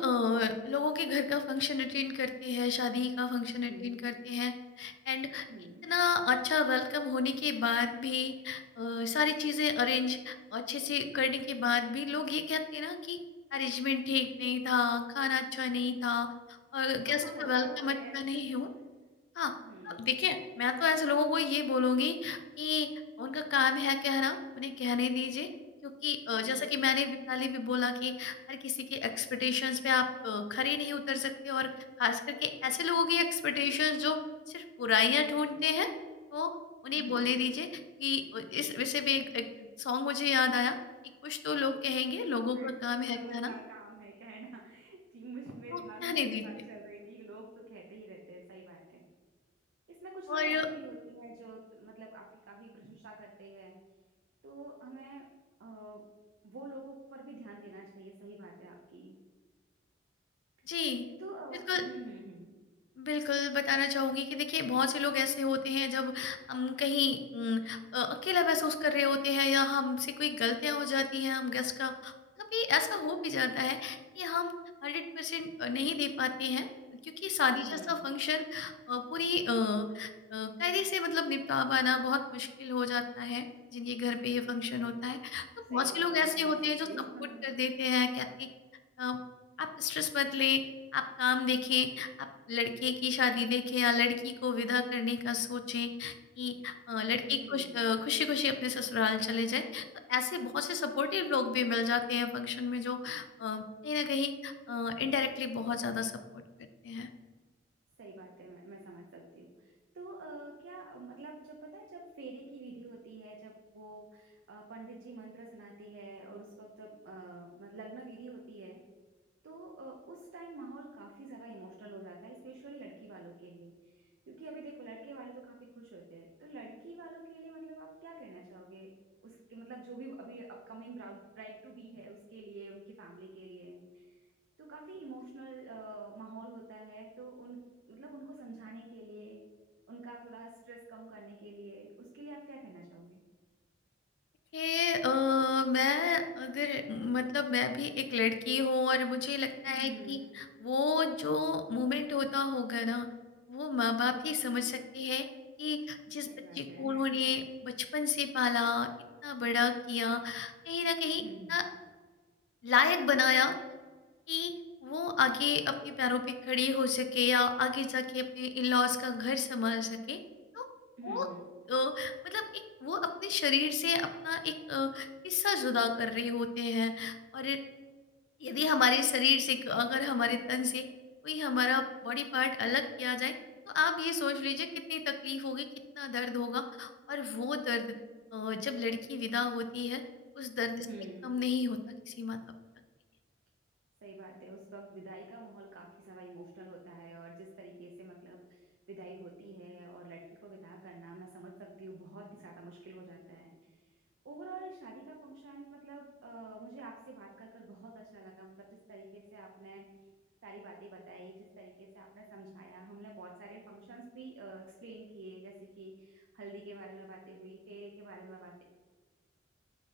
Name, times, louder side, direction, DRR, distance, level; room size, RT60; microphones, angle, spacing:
voice 1, 0.0-5.5 5.8-13.2 13.5-16.3 16.7-18.7 19.4-19.5 19.8-22.9 23.2-25.5 25.8-31.7 32.0-34.2 34.5-35.9 36.3-36.5 36.8-40.8 41.2-43.5 45.7-46.4 50.3-50.7 60.7-61.1 61.7-61.8 63.0-74.5 74.8-76.7 77.0-83.5 83.7-85.4 85.7-86.9 87.4-88.5 89.0-89.2 89.6-90.6 90.9-106.4 106.8-107.1 144.5-153.1 153.5-155.3 155.6-156.3 156.6-158.9 159.2-161.2 161.5-161.7 162.6-163.6 164.3-164.5 164.8-170.2 170.5-170.7 171.0-171.3 171.7-177.6 178.4-180.9 181.2-183.3 183.7-185.7 185.9-187.9 188.3-190.0 190.4-190.8 191.2-191.8 192.1-192.4, left 6 dB, 70° left, 9 dB, 0.3 m, -31 dB
voice 2, 3.6-4.0 5.5-5.9 17.1-18.6 19.6-20.1 26.3-26.7 37.0-37.4 42.5-42.7 43.1-49.1 49.9-53.8 54.4-55.3 55.6-56.0 56.4-59.2 61.2-62.6 77.6-78.0 85.7-87.5 97.2-97.7 108.0-118.8 119.4-128.9 129.2-134.3 134.6-137.6 137.9-139.4 139.9-143.2 149.7-150.3 156.3-157.2 161.1-161.7 171.0-171.5 190.8-191.3 194.0-203.8 204.2-209.9 210.4-218.6, right 2 dB, 85° right, 0 dB, 0.5 m, -48 dB
3.9 x 3.8 x 3.2 m, 1.3 s
head